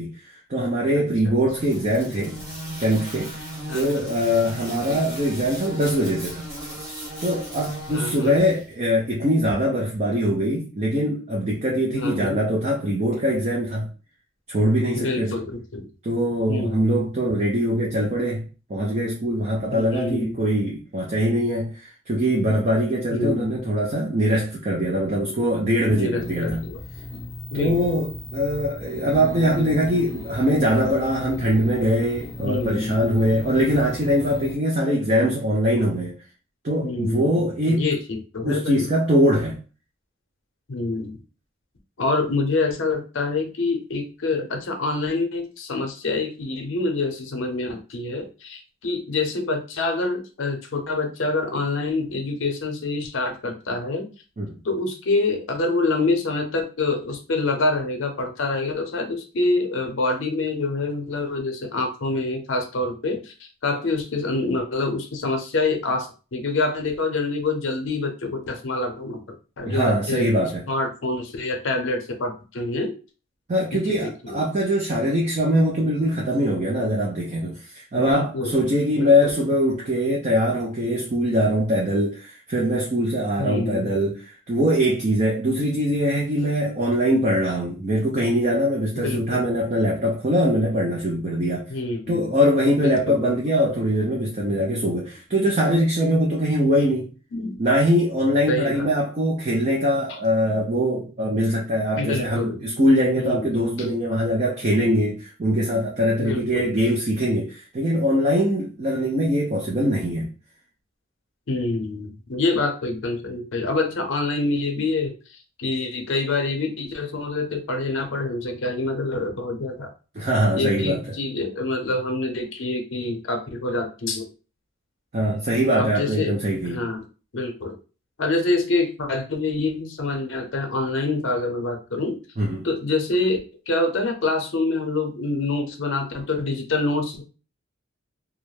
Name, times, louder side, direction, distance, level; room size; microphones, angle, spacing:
voice 1, 0.0-2.4 2.8-3.3 3.7-6.5 7.2-13.9 14.5-15.3 16.0-18.4 18.7-26.6 27.5-36.2 36.6-37.8 38.4-39.6 54.4-54.6 69.6-70.6 73.5-91.7 92.1-97.1 97.6-110.3 120.2-121.0 125.1-126.8 132.4-132.7, equal, 35° right, 0.4 m, -22 dB
sound 1, 1.5-8.6, right 1 dB, 15° right, 1.0 m, -37 dB
voice 2, 3.7-4.1 4.6-5.0 7.9-8.4 11.9-12.4 14.9-15.9 16.5-17.0 19.7-20.3 23.1-23.6 26.0-26.8 27.5-27.9 32.4-33.0 36.8-38.9 40.7-41.2 42.0-54.1 54.6-70.3 70.7-72.9 73.9-74.4 78.0-78.5 78.9-79.3 83.4-83.9 88.9-89.5 91.7-92.4 92.8-93.3 97.3-97.6 98.5-98.9 102.0-102.6 103.2-103.9 106.2-106.7 111.5-119.9 120.5-124.3 125.8-126.3 126.6-127.0 127.3-127.8 128.2-132.2 132.6-133.4 133.7-137.2, left 3 dB, 70° left, 0.6 m, -26 dB
sound 2, 26.1-34.5, left 1 dB, 10° left, 0.7 m, -36 dB
2.3 x 2.1 x 3.1 m
head